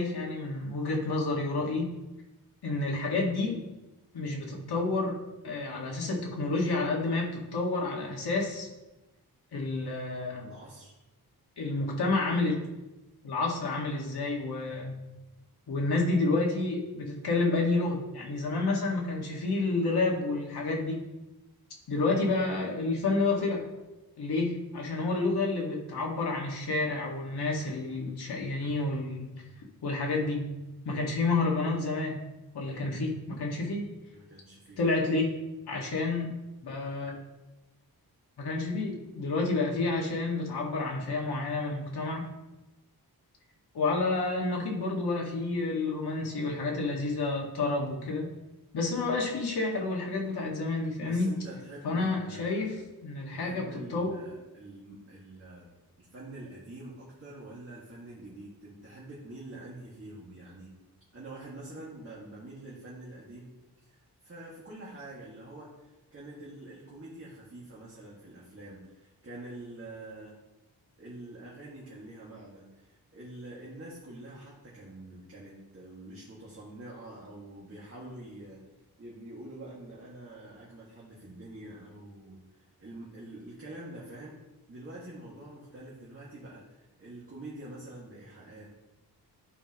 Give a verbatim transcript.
يعني من وجهة نظري ورأيي إن الحاجات دي مش بتتطور آه، على أساس التكنولوجيا على قد ما هي بتتطور على أساس ال- آه، العصر. المجتمع عامل إيه، العصر عامل إزاي و... والناس دي دلوقتي بتتكلم بأنهي لغة. يعني زمان مثلا ما كانش فيه الراب والحاجات دي، دلوقتي بقى الفن ده طلع ليه؟ عشان هو اللغة اللي بتعبر عن الشارع والناس الشقيانين وال... والحاجات دي. ما كانش فيه مهرجانات زمان، ولا كان فيه؟ ما كانش فيه. ما كانش فيه. طلعت ليه؟ عشان بقى ما كانش فيه. دلوقتي بقى فيه عشان بتعبر عن فئة معينة من المجتمع. وعلى النقيض برضو بقى فيه الرومانسي والحاجات اللذيذة، الطرب وكده، بس ما بقاش فيه شعر والحاجات بتاعت زمان دي، بس فاهمني؟ انت تحب فأنا ال شايف إن الحاجة تحب ال بتتطور. ال ال الفن القديم اكتر ولا الفن الجديد؟ انت تحب تميل لانهي فيهم يعني؟ انا واحد مثلا ب- بميل للفن القديم ف- في كل حاجة، اللي هو كانت ال- الكوميديا خفيفة مثلا في الافلام، كان ال- الاغاني كان ليها معنى، ال- الناس كلها حتى كان كانت مش متصنعة او بيحاولوا ي- ي- يقولوا بقى ان انا اجمد حد في الدنيا او ال- ال- الكلام ده، فاهم؟ دلوقتي الموضوع مختلف، دلوقتي بقى الكوميديا مثلا بإيحاءات،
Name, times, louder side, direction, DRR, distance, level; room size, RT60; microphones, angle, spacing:
voice 1, 0.0-1.9 2.6-3.6 4.1-5.2 5.4-8.7 9.5-10.5 11.6-12.5 13.2-15.0 15.7-21.0 21.9-23.6 24.2-29.3 29.8-30.4 30.8-32.2 32.5-33.9 34.8-35.3 35.7-36.4 36.6-37.1 38.4-42.3 43.7-48.3 48.7-51.4 51.8-52.7 53.0-54.1, left 3 dB, 80° left, -2 dB, 1.9 m, -29 dB
voice 2, 10.4-10.9 34.1-34.9 51.0-52.8 53.3-55.7 56.0-60.7 61.1-63.5 63.8-70.3 71.0-78.6 79.0-84.3 84.7-88.7, right 1 dB, 35° right, -6 dB, 1.9 m, -46 dB
13.0 x 5.2 x 3.0 m, 1.0 s
wide cardioid pair, 130°, 39 cm